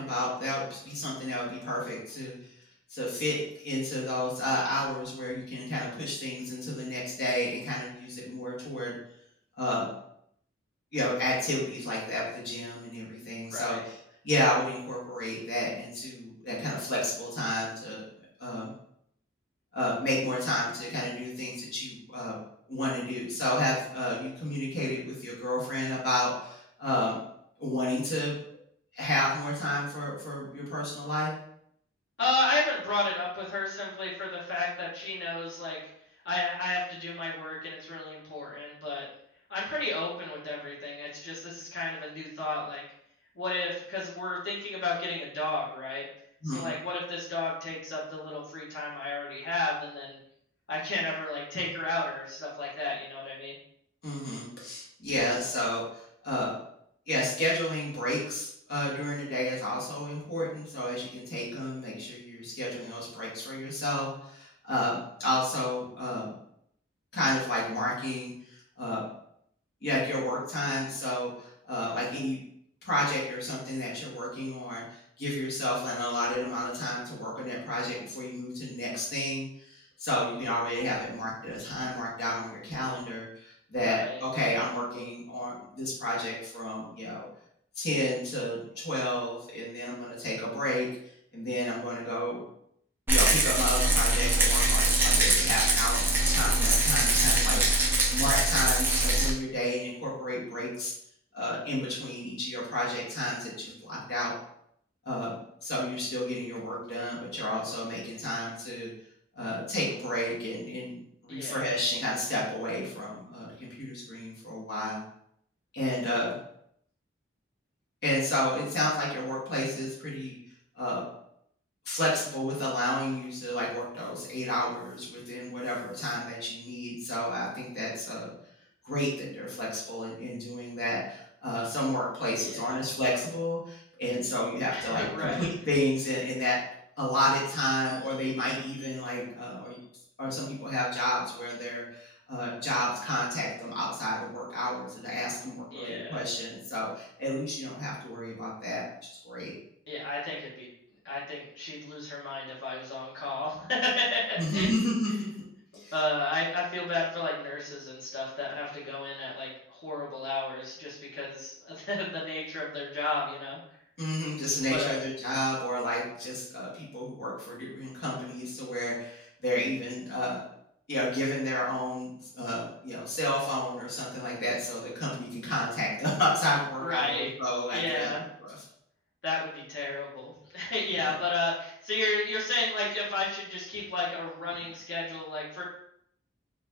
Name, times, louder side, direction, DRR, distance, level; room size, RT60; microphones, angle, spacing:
voice 1, 0.0-2.3 2.9-9.0 9.6-9.9 10.9-14.0 14.2-18.0 18.4-18.7 19.7-22.4 22.7-27.2 27.6-28.3 28.9-31.3 46.4-46.7 54.0-56.5 57.1-66.3 67.1-69.1 69.8-72.4 72.8-87.3 87.8-90.9 91.3-92.4 93.1-100.9 101.3-104.3 105.0-108.9 109.3-115.0 115.7-116.4 118.0-120.4 120.7-121.0 121.8-128.3 128.8-136.6 137.0-139.8 140.2-149.6 154.4-155.3 155.7-155.9 164.0-170.4 170.9-178.1 178.4-178.6 180.9-181.1, left 1 dB, 60° left, -7 dB, 1.2 m, -31 dB
voice 2, 13.5-13.9 32.2-35.8 36.2-39.1 39.5-42.8 43.3-46.0 46.4-50.2 50.7-53.5 83.8-84.2 111.3-111.7 132.4-132.8 134.7-135.5 145.7-146.2 149.9-150.7 151.0-154.7 155.7-163.6 164.7-165.0 176.8-177.3 177.7-178.2 179.2-185.6, left 3 dB, 80° left, -6 dB, 1.2 m, -32 dB
Rattle, 93.1-99.3, right 1 dB, 10° right, 0.4 m, -24 dB
4.0 x 2.5 x 2.7 m, 0.70 s
head